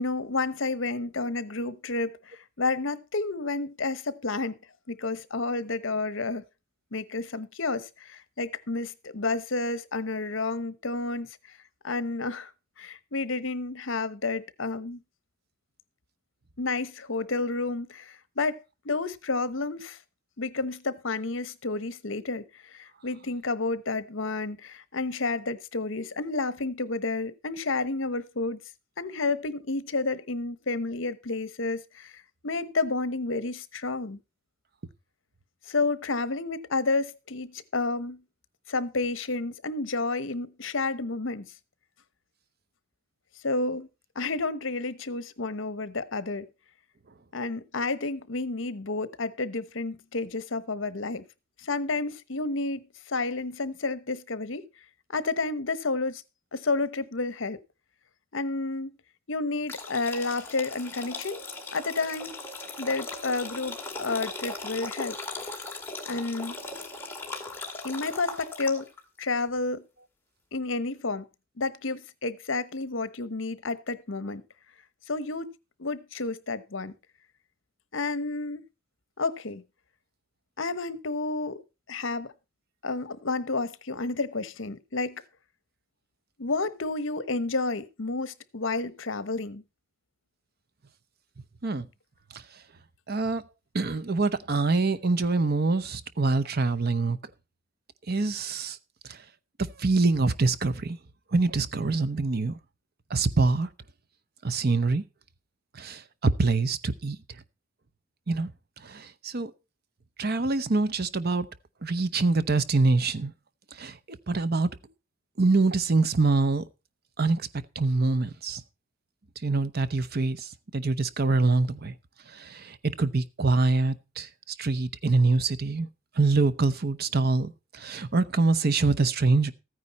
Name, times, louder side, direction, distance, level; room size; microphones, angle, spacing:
voice 1, 0.0-4.6 4.9-6.4 6.9-11.6 11.8-12.5 12.8-15.0 16.6-20.0 20.4-28.6 29.0-34.2 35.7-38.2 38.7-41.5 43.4-43.9 44.1-46.5 47.3-51.2 51.6-54.6 55.1-56.2 56.5-57.6 58.3-59.0 59.3-61.4 61.7-62.3 62.8-65.2 66.1-66.6 67.8-68.9 69.2-69.8 70.5-71.3 71.6-74.4 75.1-75.5 75.8-76.9 77.9-78.6 79.2-79.6 80.6-81.6 81.9-82.3 82.8-85.2 86.4-89.6, left 3 dB, 65° left, 1.0 m, -30 dB
sound 1, 59.7-69.0, left 3 dB, 10° left, 2.2 m, -38 dB
voice 2, 93.1-93.4 93.7-97.2 98.1-98.8 99.1-99.2 99.8-101.0 101.3-102.5 103.1-103.7 104.4-105.0 105.7-107.2 108.3-108.5 108.8-109.5 110.2-111.5 111.8-113.3 113.8-114.7 115.4-116.6 117.2-117.4 117.8-118.6 119.4-121.9 122.3-125.9 126.2-129.5, right 3 dB, 50° right, 0.8 m, -25 dB
14.0 x 9.6 x 4.2 m
head